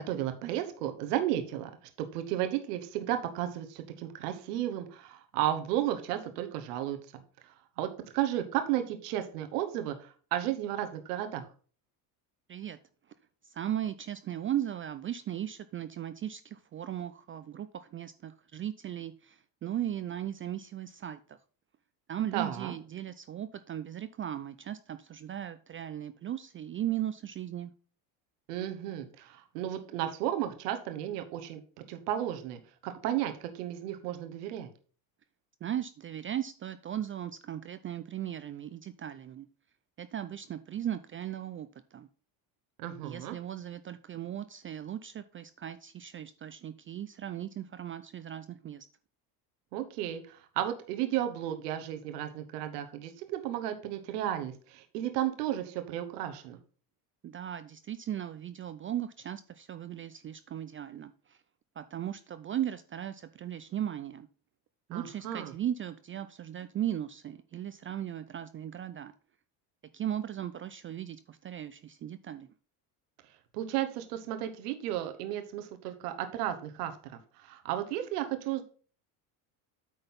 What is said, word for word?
готовила поездку, заметила, что путеводители всегда показывают все таким красивым, а в блогах часто только жалуются. А вот подскажи, как найти честные отзывы о жизни в разных городах? Привет. Самые честные отзывы обычно ищут на тематических форумах, а, в группах местных жителей, ну и на независимых сайтах. Там Так, люди делятся опытом без рекламы, часто обсуждают реальные плюсы и минусы жизни. мгм. Ну вот на форумах часто мнения очень противоположные. Как понять, каким из них можно доверять? Знаешь, доверять стоит отзывам с конкретными примерами и деталями. Это обычно признак реального опыта. Ага. Если в отзыве только эмоции, лучше поискать еще источники и сравнить информацию из разных мест. Окей. А вот видеоблоги о жизни в разных городах действительно помогают понять реальность? Или там тоже все приукрашено? Да, действительно, в видеоблогах часто все выглядит слишком идеально, потому что блогеры стараются привлечь внимание. Лучше искать Ага. видео, где обсуждают минусы или сравнивают разные города. Таким образом проще увидеть повторяющиеся детали. Получается, что смотреть видео имеет смысл только от разных авторов. А вот если я хочу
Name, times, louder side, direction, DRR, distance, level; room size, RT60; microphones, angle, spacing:
voice 1, 0.0-7.0 7.4-11.5 22.3-22.7 28.5-31.6 31.9-34.7 42.8-43.3 49.7-56.6 64.9-65.5 73.5-78.6, right 12 dB, 90° right, 7 dB, 1.2 m, -33 dB
voice 2, 13.4-21.4 22.1-27.7 35.6-39.5 40.0-42.1 43.0-48.9 57.2-61.4 61.8-64.3 64.9-69.1 69.9-72.5, right 11 dB, 30° right, 11 dB, 0.4 m, -37 dB
9.0 x 3.9 x 5.4 m, 0.41 s
supercardioid pair, 95°, 46 cm